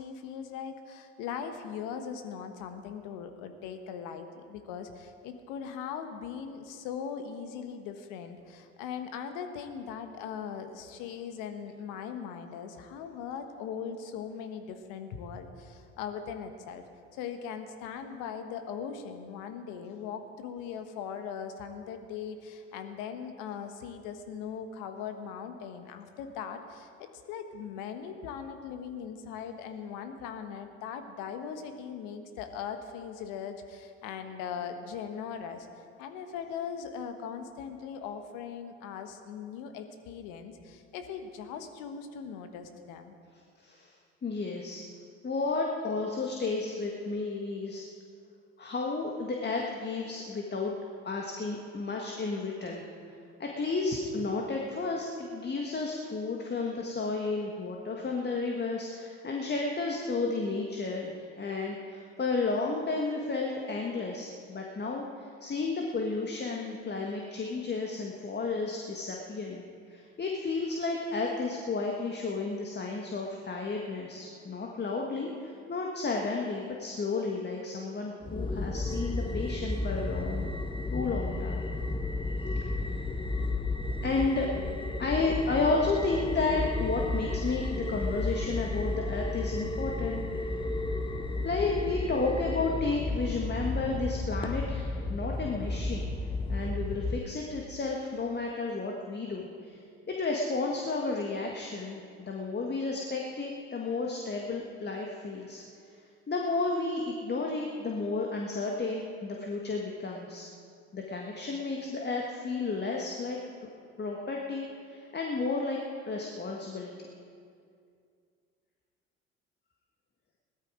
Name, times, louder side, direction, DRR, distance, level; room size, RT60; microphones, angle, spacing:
voice 1, 0.0-16.8 17.1-43.1, left 7 dB, 70° left, 7 dB, 1.3 m, -40 dB
voice 2, 43.6-43.9 44.2-44.8 45.2-47.8 48.6-50.7 51.0-52.9 53.4-69.6 69.9-80.5 80.9-81.7 82.5-82.7 84.0-84.5 85.0-90.5 91.4-96.1 96.5-99.8 100.1-105.6 106.3-110.5 110.9-113.4 114.0-115.8 116.1-116.9, left 3 dB, 30° left, 0 dB, 1.7 m, -32 dB
sound 1, 78.2-97.2, left 2 dB, 15° left, 0.9 m, -33 dB
16.0 x 13.0 x 5.0 m, 2.3 s
hypercardioid pair, 65°, 33 cm